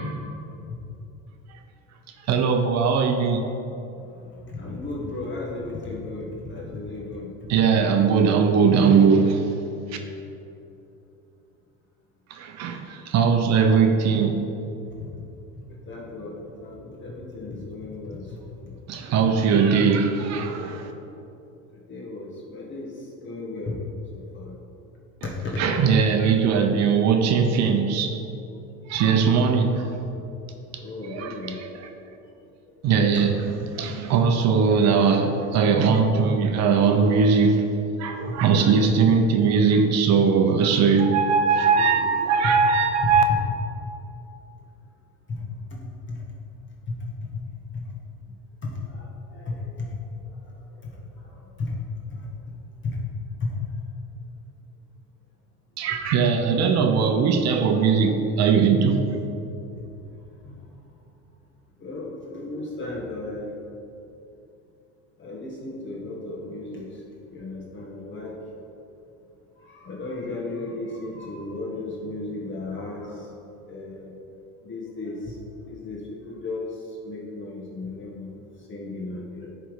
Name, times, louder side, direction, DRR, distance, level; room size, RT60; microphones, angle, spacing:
voice 1, 2.3-3.5 7.5-9.5 12.3-14.4 18.9-20.9 25.6-28.2 28.9-29.9 31.1-31.9 32.8-37.7 38.0-43.2 55.8-59.2, right 5 dB, 55° right, 5 dB, 0.7 m, -20 dB
voice 2, 4.5-7.3 14.9-15.1 15.8-18.7 21.9-22.9 23.2-23.8 24.1-24.5 25.2-25.9 30.8-31.6 35.9-36.0 38.4-38.7 42.4-42.5 43.0-43.4 45.3-45.4 45.7-45.8 46.1-46.2 46.9-47.4 47.7-47.8 48.6-49.9 51.3-51.8 52.2-52.3 52.8-53.0 53.4-53.6 60.4-60.6 61.8-63.5 65.2-66.9 67.3-68.4 69.7-73.3 73.7-74.1 74.6-75.3 75.7-76.7 77.0-78.3 78.7-79.5, left 2 dB, 35° left, -3 dB, 1.3 m, -34 dB
9.9 x 3.5 x 4.8 m, 2.8 s
supercardioid pair, 110°, 33 cm